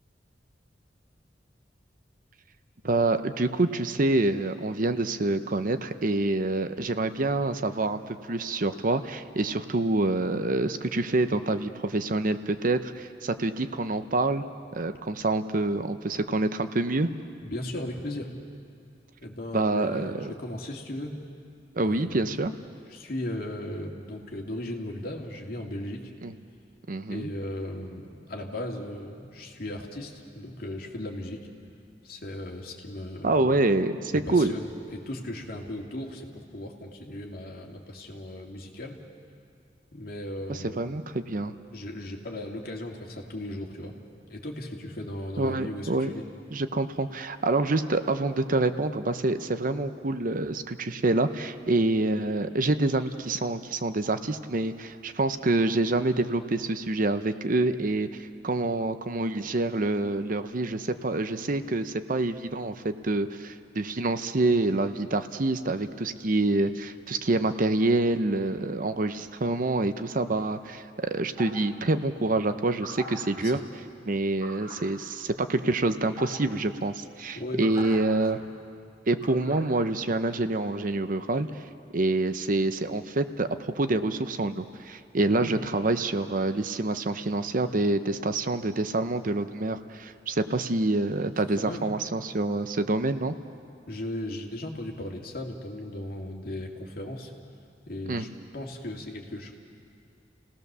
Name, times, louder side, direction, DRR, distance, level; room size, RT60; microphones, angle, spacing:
voice 1, 2.8-8.0 8.3-14.4 14.7-17.1 19.5-20.3 21.7-22.5 26.2-26.3 26.9-27.3 33.2-34.5 40.5-41.5 45.4-46.1 46.5-73.6 74.1-78.4 79.1-81.5 81.9-93.3 98.1-98.3, right 2 dB, 50° right, 10 dB, 0.8 m, -27 dB
voice 2, 17.4-18.3 19.2-21.1 21.8-22.4 22.9-26.0 27.0-31.4 32.0-33.7 34.3-39.0 39.9-41.0 41.7-43.9 44.3-46.2 73.4-73.6 77.3-77.7 78.0-78.4 85.4-85.6 91.6-91.8 93.9-97.3 97.9-98.3 98.5-99.5, left 1 dB, 55° left, 1 dB, 2.4 m, -37 dB
sound 1, 71.4-71.6 72.6-73.1 74.4-74.8 75.8-75.9 76.1-76.4 77.3-77.9 79.2-79.6, equal, 15° right, 5.9 m, -41 dB
30.0 x 17.5 x 6.9 m, 2.4 s
head